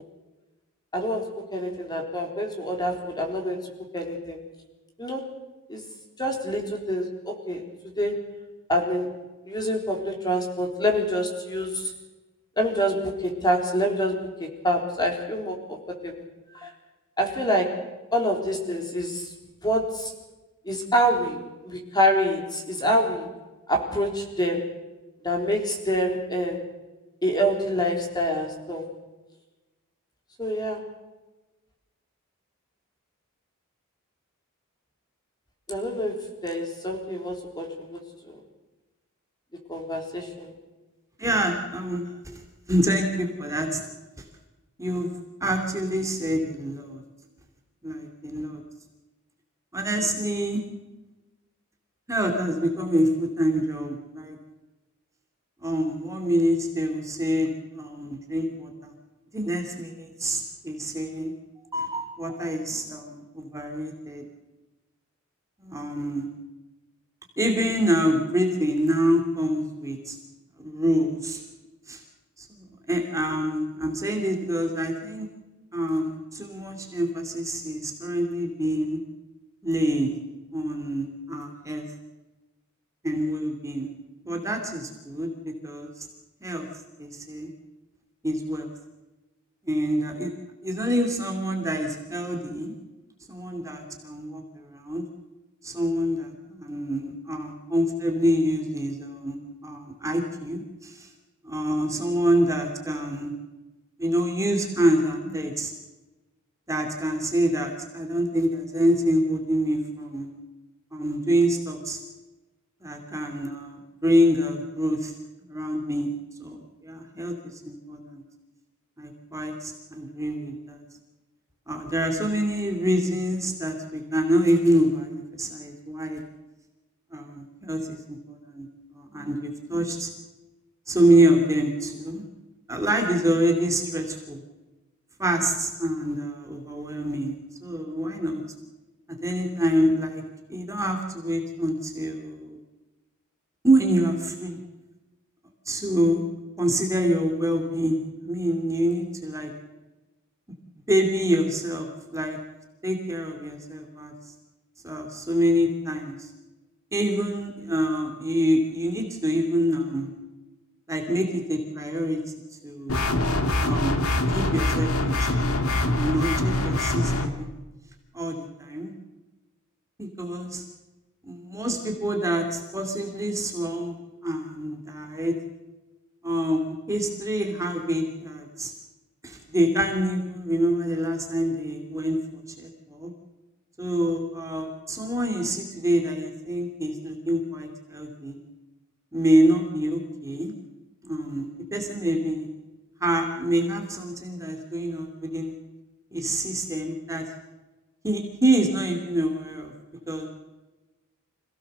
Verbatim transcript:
I don't want to cook anything that I'm going to order food. I'm not going to cook anything. You know, it's just little things. Okay, today I've been using public transport. Let me just use, let me just book a taxi. Let me just book a cab. So I feel more comfortable. I feel like all of these things is what is how we, we carry it, is how we approach them that makes them um, a healthy lifestyle and stuff. So yeah, I don't know if there is something you want to contribute to the conversation. Yeah, um, thank you for that. You've actually said a lot, like a lot. Honestly, health has become a full-time job. Like, um, one minute they will say, um, drink water. The next minute they say water is um, overrated. Um, Even uh, breathing now comes with rules. So, eh, um, I'm saying this because I think um, too much emphasis is currently being laid on our health and well-being. But that is good because health, they say, is wealth. And uh, it, it's only someone that is healthy, someone that can walk around, someone that can uh, comfortably use his um, um, I Q, uh, someone that can, you know, use hands and legs, that can say that I don't think there's anything holding me from um, doing stuff that can uh, bring uh, growth around me. So yeah, health is important. I quite agree with that. Uh, there are so many reasons that we cannot even overemphasize why um, health is important, uh, and we've touched so many of them too. Uh, life is already stressful, fast, and uh, overwhelming. So why not? At any time, like you don't have to wait until when you are free to consider your well-being. I mean, you need to like baby yourself, like take care of yourself as so, so many times. Even uh, you you need to even um, like make it a priority to um, keep yourself in check, you know, check your system all the time because most people that possibly slump and died, um, history have it that they can't even remember the last time they went for checkup. So uh, someone you see today that you think is looking quite healthy may not be okay. Um, the person may be ha- may have something that's going on within his system that he, he is not even aware of because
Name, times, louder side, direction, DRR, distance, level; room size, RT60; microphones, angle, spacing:
voice 1, 0.9-4.4 5.0-5.3 5.7-5.9 6.2-7.6 8.0-8.2 8.7-9.1 9.5-11.9 12.6-16.2 16.5-16.7 17.2-17.8 18.1-19.3 19.6-20.1 20.7-23.3 23.7-24.7 25.2-26.7 27.2-28.9 30.4-30.9 35.7-38.4 39.7-40.5, equal, 20° left, 2 dB, 3.9 m, -26 dB
voice 2, 41.2-42.4 42.7-43.8 44.2-44.3 44.8-45.1 45.4-47.0 47.8-48.6 49.7-50.6 52.1-54.4 55.6-58.9 59.3-61.3 61.7-64.2 65.6-66.3 67.4-70.2 70.6-71.4 71.9-72.0 72.4-75.3 75.7-79.0 79.6-80.1 80.5-81.8 83.0-83.9 84.3-86.1 86.4-86.7 87.0-87.5 88.2-88.7 89.7-90.3 90.6-92.7 93.3-95.0 95.6-101.1 101.4-103.3 104.0-105.7 106.7-110.3 110.9-112.0 112.8-115.1 115.5-116.1 116.4-118.2 119.0-120.8 121.7-126.2 127.1-128.7 128.9-130.1 130.9-132.2 132.7-134.4 135.2-137.3 137.6-138.4 139.1-140.2 140.5-142.6 143.6-144.6 145.7-146.2 146.6-149.5 150.9-152.4 152.8-154.3 154.8-156.3 156.9-160.1 160.9-162.2 162.6-162.9 163.6-163.9 164.3-165.4 165.9-167.5 168.1-168.9 170.0-170.6 171.2-173.9 174.2-175.3 176.2-178.7 179.2-183.1 183.8-188.4 189.1-190.5 191.0-192.5 193.0-195.6 196.1-197.3 198.0-199.7 200.1-200.3, equal, 15° right, 2 dB, 2.8 m, -26 dB
sound 1, 162.9-167.3, left 1 dB, 90° left, 2.2 m, -24 dB
26.5 x 17.5 x 6.8 m, 1.1 s
head